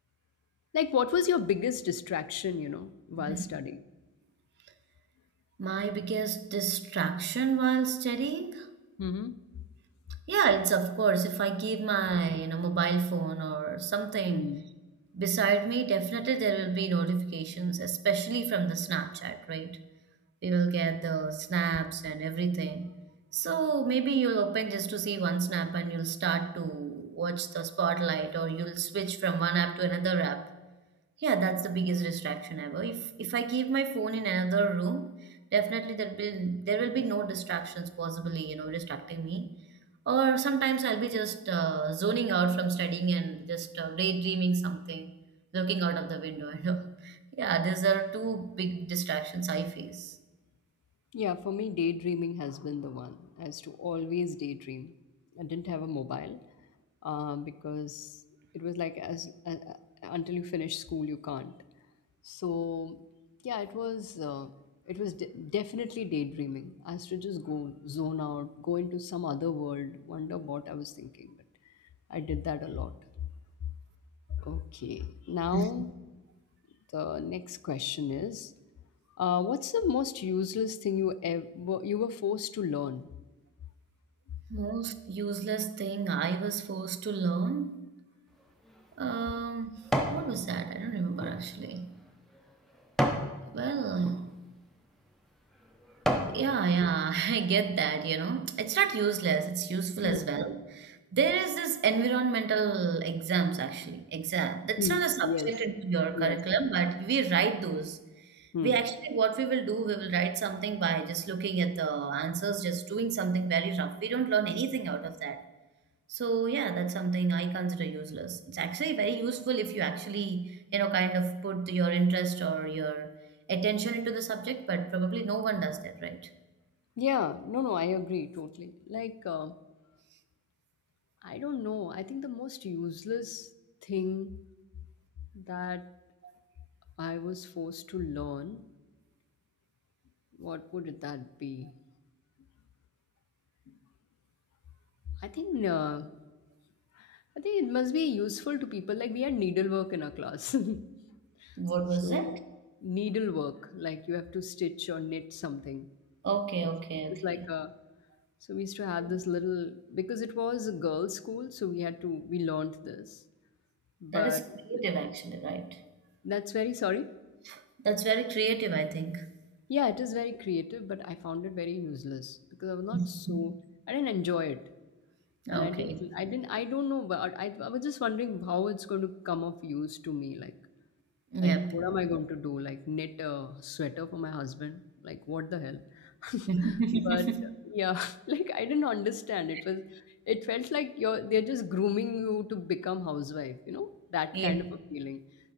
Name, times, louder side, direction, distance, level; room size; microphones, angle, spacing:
voice 1, 0.7-3.8 9.0-9.4 14.3-14.6 51.1-54.9 55.4-56.4 57.0-58.2 58.5-61.5 62.2-63.0 63.4-64.5 64.9-71.3 72.1-72.9 74.4-75.9 76.9-78.5 79.2-83.1 100.0-100.2 104.8-105.5 106.2-106.4 108.5-108.8 127.0-129.6 131.2-133.5 133.8-134.3 135.3-135.8 137.0-138.6 140.4-141.7 145.2-146.1 147.0-150.8 151.4-151.5 152.0-152.4 152.8-155.9 157.1-157.7 158.5-163.2 164.0-164.4 164.7-164.8 166.2-167.1 169.7-173.5 173.9-174.6 175.5-180.5 181.4-186.8 187.0-187.3 187.7-195.2, left 8 dB, 85° left, 0.3 m, -33 dB
voice 2, 3.2-3.5 5.6-8.7 10.3-14.5 15.1-19.8 20.4-22.9 23.3-30.5 31.2-35.1 35.5-39.5 40.1-45.2 45.5-50.2 75.5-75.7 84.5-87.8 89.0-89.8 90.1-91.9 93.5-94.3 96.3-108.0 108.6-115.4 116.1-123.1 123.5-126.2 151.6-152.4 156.2-157.5 159.0-159.2 164.1-165.8 167.5-169.2 172.9-173.4 175.5-176.0 181.3-181.8 186.5-187.4 194.3-194.6, right 6 dB, 50° right, 0.4 m, -30 dB
sound 1, 88.4-90.2 90.7-93.3 93.9-94.2 94.9-95.0 95.5-96.4 96.9-97.0, equal, ahead, 0.7 m, -33 dB
11.0 x 4.1 x 4.0 m
head